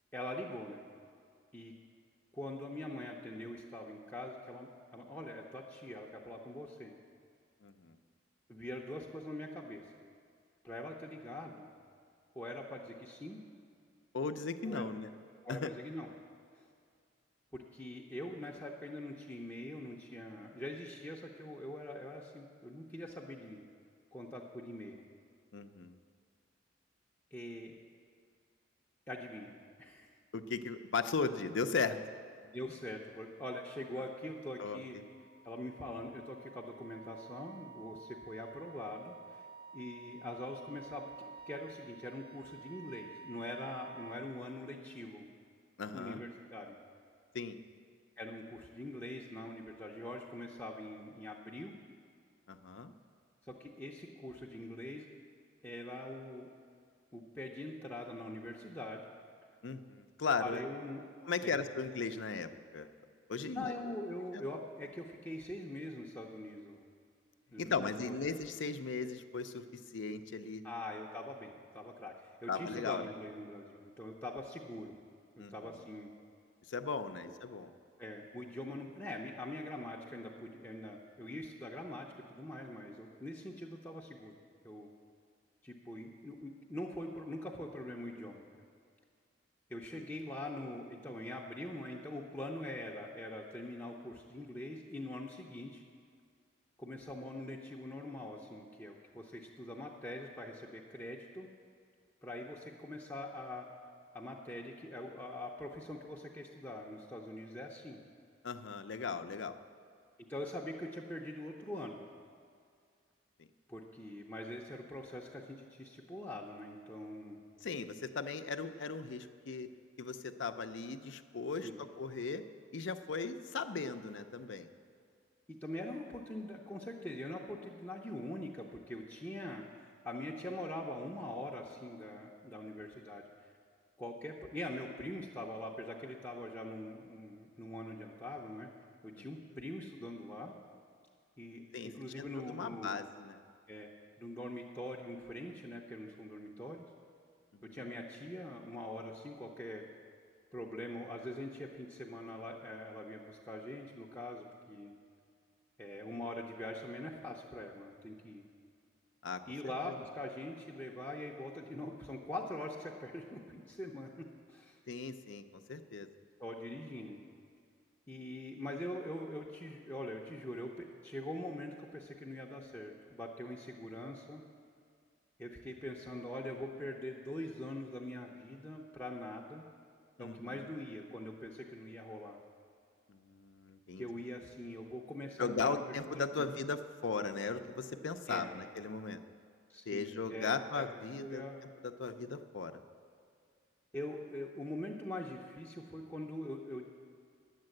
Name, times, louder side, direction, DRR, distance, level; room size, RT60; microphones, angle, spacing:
voice 1, 0.1-0.8 1.5-1.7 2.3-7.0 8.5-9.9 10.6-11.7 12.4-13.4 14.6-14.9 15.4-16.1 16.5-16.6 17.5-23.6 24.1-25.0 27.3-27.8 29.1-29.5 29.8-30.1 32.5-35.0 35.4-39.5 39.7-45.3 45.9-46.8 48.2-51.7 53.5-55.1 55.6-56.5 57.1-59.0 60.4-61.0 61.4-61.6 63.5-66.8 67.5-68.4 70.6-75.0 75.4-76.1 78.0-84.4 84.6-84.9 85.6-88.6 89.7-95.8 96.8-101.5 102.2-103.7 104.1-108.0 110.2-112.0 113.7-117.4 121.6-121.8 125.5-133.3 134.0-138.7 139.0-140.5 141.4-143.0 143.7-143.9 144.2-146.8 147.6-149.8 150.5-154.9 155.8-158.4 159.5-164.8 166.4-167.2 168.1-174.4 175.4-179.6 180.2-182.4 184.0-186.2 186.5-186.6 188.3-188.5 189.7-190.9 191.2-191.7 193.9-196.9, left 1 dB, 10° left, -3 dB, 0.6 m, -44 dB
voice 2, 7.6-8.0 14.1-15.1 15.5-15.7 25.5-26.0 30.3-32.0 34.6-34.8 45.8-46.2 47.3-47.6 52.5-52.9 59.6-60.6 61.2-62.9 63.3-63.7 64.3-64.4 67.6-69.6 69.9-70.6 72.5-73.1 75.4-75.5 76.7-77.7 90.0-90.1 108.4-109.6 117.6-119.7 120.0-122.4 122.7-124.7 139.1-139.3 141.7-141.9 142.2-143.4 147.7-147.9 159.2-159.9 164.9-165.4 165.7-166.1 180.2-180.7 183.1-184.1 185.4-189.2 189.9-191.4 191.8-192.8, left 4 dB, 75° left, 9 dB, 0.6 m, -37 dB
Wind instrument woodwind instrument, 34.9-44.3, right 3 dB, 50° right, 0.9 m, -52 dB
10.5 x 8.1 x 7.7 m, 2.2 s
head